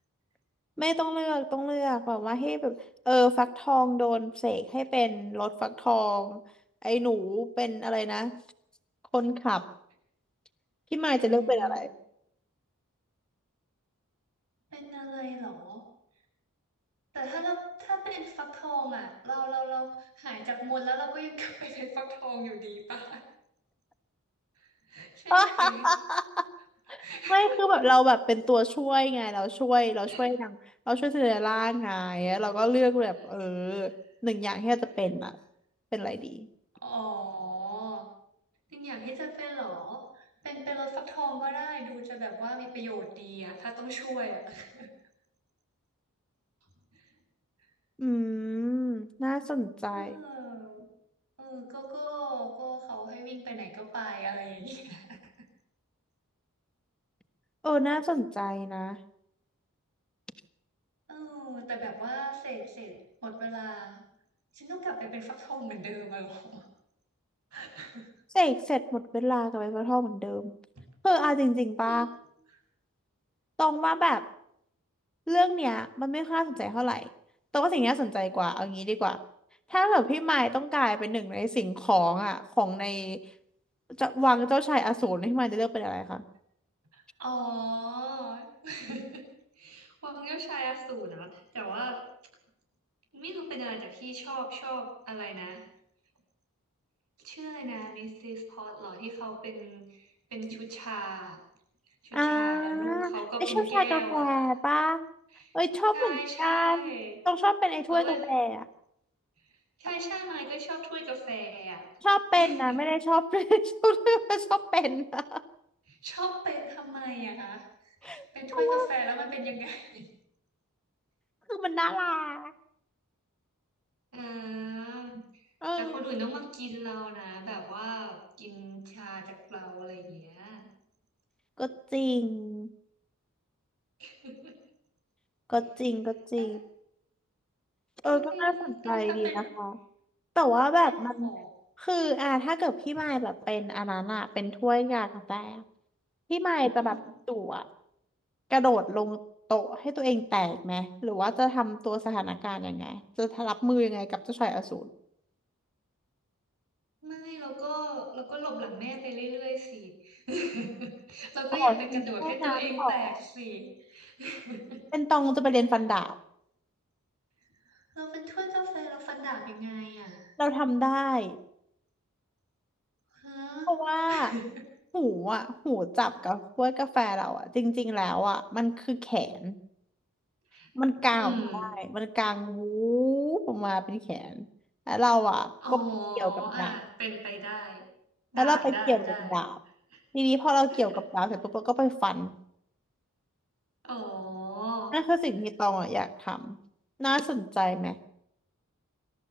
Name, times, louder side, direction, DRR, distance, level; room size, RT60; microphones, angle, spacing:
voice 1, 0.8-2.7 3.0-6.4 6.8-8.4 9.1-9.6 10.9-11.9 25.3-26.4 26.9-27.0 27.3-30.6 30.9-33.9 34.2-35.3 35.9-36.5 48.0-50.2 57.6-59.0 68.3-70.5 71.0-72.1 73.6-74.2 75.3-77.1 77.5-79.2 79.7-83.2 84.0-86.2 102.1-103.1 103.4-105.0 105.5-106.9 107.2-108.6 112.0-115.4 118.0-118.2 118.5-118.9 121.5-122.5 125.6-126.0 131.6-132.7 135.5-136.6 138.0-139.7 140.4-141.3 141.8-145.6 146.3-147.0 147.3-147.6 148.5-149.2 149.5-154.9 161.6-163.0 164.9-166.1 170.4-171.4 173.7-174.3 174.9-179.5 180.7-184.4 184.9-185.8 186.2-186.7 188.4-189.0 189.3-189.5 190.1-192.3 194.9-196.6 197.0-198.0, equal, 5° left, 10 dB, 1.4 m, -27 dB
voice 2, 11.2-11.9 14.7-15.8 17.1-23.2 24.9-25.9 27.0-27.6 30.1-30.2 33.7-33.8 36.8-38.1 38.7-44.9 49.9-50.9 51.4-55.3 61.1-64.0 64.5-66.7 67.5-68.1 71.8-72.1 86.9-89.3 89.6-92.0 93.1-95.7 97.2-101.4 102.0-104.5 105.3-105.5 105.9-107.2 107.9-108.3 109.8-111.9 112.4-112.8 115.9-120.0 124.1-125.2 125.8-130.7 134.0-134.6 136.4-136.6 138.0-139.5 140.9-141.5 146.8-147.1 157.0-164.8 168.0-170.3 173.1-173.7 174.1-174.6 180.5-180.7 181.1-181.6 185.6-187.8 188.3-189.3 189.9-190.0 190.7-191.0 193.8-194.9, right 2 dB, 85° right, 4 dB, 7.5 m, -36 dB
26.0 x 14.0 x 7.1 m, 0.75 s
head